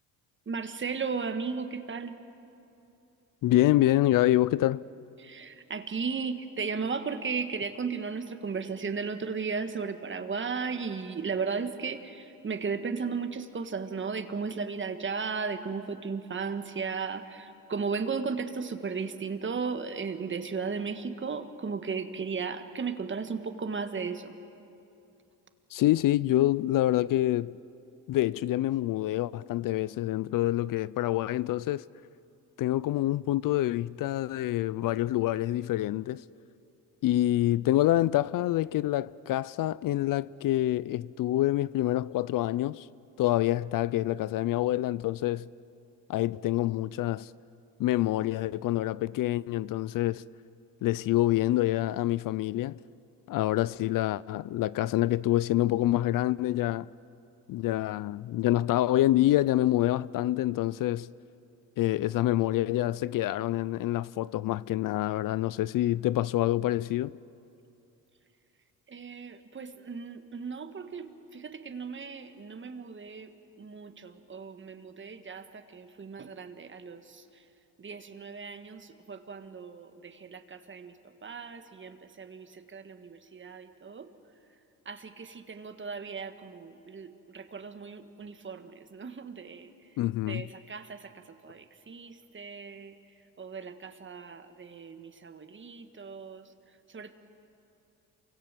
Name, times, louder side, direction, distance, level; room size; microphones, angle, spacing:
voice 1, 0.4-2.2 5.2-24.4 68.9-73.3 73.6-77.5 77.8-84.1 84.5-84.6 84.8-97.1, right 5 dB, 30° right, 1.7 m, -36 dB
voice 2, 3.4-4.8 25.7-27.6 28.1-31.8 32.6-36.2 37.0-42.9 43.2-45.5 46.1-47.3 47.8-50.2 50.8-52.8 53.3-56.9 57.5-61.1 61.8-67.1 90.0-90.4, left 15 dB, 60° left, 0.5 m, -26 dB
28.0 x 25.0 x 7.6 m
cardioid pair, 105°, 37 cm